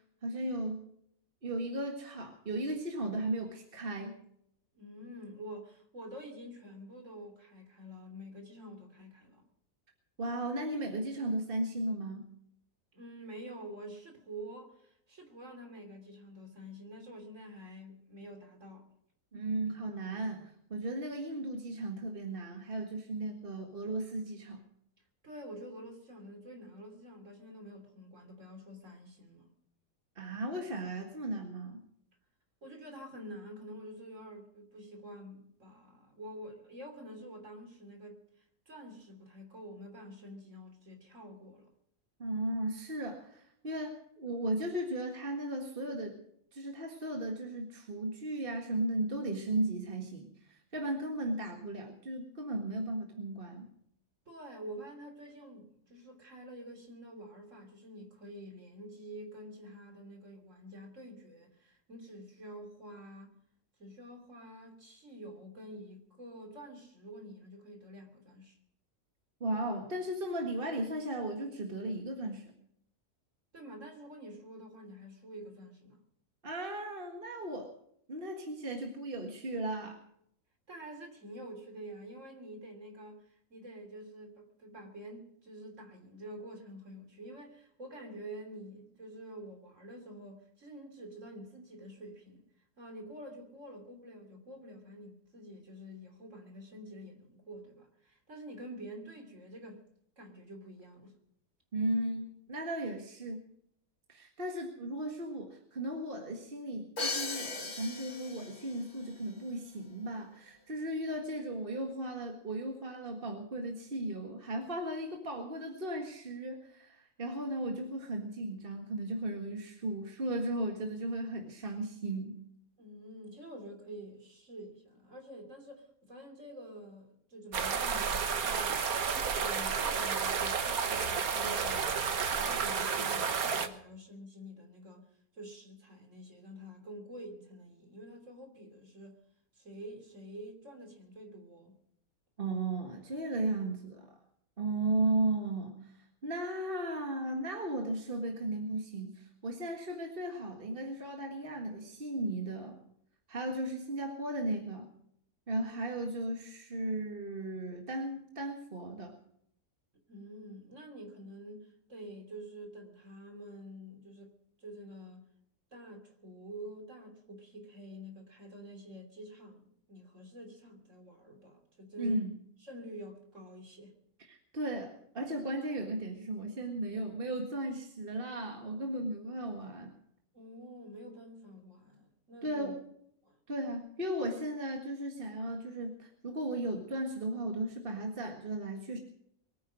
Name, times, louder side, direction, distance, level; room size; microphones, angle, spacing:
voice 1, 0.2-0.9 1.4-4.2 10.2-12.3 19.3-24.6 30.2-31.8 42.2-46.2 46.5-53.7 69.4-72.5 76.4-77.7 78.1-80.0 101.7-103.4 104.1-122.4 142.4-144.2 144.6-146.0 146.2-152.8 153.3-154.9 155.5-159.2 172.0-172.3 174.2-180.0 182.4-182.8 183.5-189.0, right 1 dB, 40° right, 1.9 m, -36 dB
voice 2, 4.7-9.4 12.9-18.9 25.2-29.5 32.6-41.7 54.2-63.4 63.8-68.6 73.5-76.0 80.7-92.5 92.8-99.8 100.2-101.1 122.8-128.8 129.4-135.1 135.3-139.2 139.5-141.7 160.1-165.3 165.7-172.2 172.6-173.9 180.3-182.7 183.2-183.4, equal, 55° right, 3.5 m, -48 dB
Crash cymbal, 107.0-108.8, left 3 dB, 85° left, 2.6 m, -37 dB
sound 1, 127.5-133.7, right 6 dB, 85° right, 1.7 m, -31 dB
23.0 x 9.5 x 6.3 m
omnidirectional pair, 1.5 m